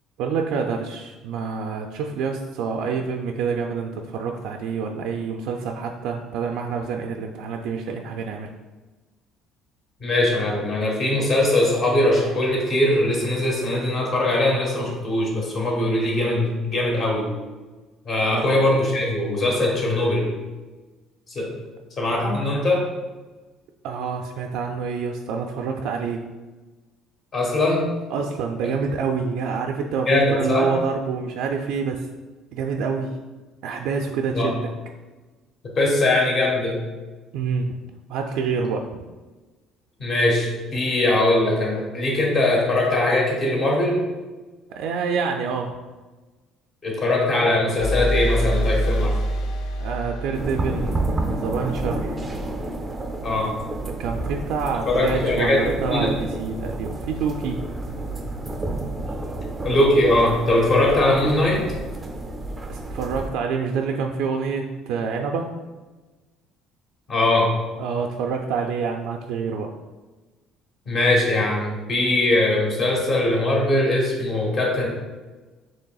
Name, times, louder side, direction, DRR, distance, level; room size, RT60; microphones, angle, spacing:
voice 1, 0.2-8.5 18.3-18.4 23.8-26.2 28.1-32.0 32.5-33.1 33.6-34.7 37.3-37.8 38.1-38.8 44.7-45.8 49.8-50.9 51.3-52.2 54.0-57.6 59.0-59.1 62.7-65.5 67.8-69.7, right 5 dB, 75° right, 2 dB, 0.3 m, -27 dB
voice 2, 10.0-17.3 18.0-20.3 21.3-21.5 22.0-22.8 27.3-27.9 28.6-28.7 30.1-30.7 34.3-34.5 35.6-36.8 40.0-44.0 46.8-49.1 53.2-53.5 54.9-56.1 59.6-61.6 67.1-67.5 70.9-74.9, left 1 dB, 35° left, -2 dB, 1.3 m, -21 dB
sound 1, 47.8-51.5, equal, 85° left, 0.5 m, -25 dB
sound 2, 50.3-63.3, right 2 dB, 15° right, 0.5 m, -30 dB
6.6 x 3.2 x 2.3 m, 1.2 s
cardioid pair, 140°, 0 cm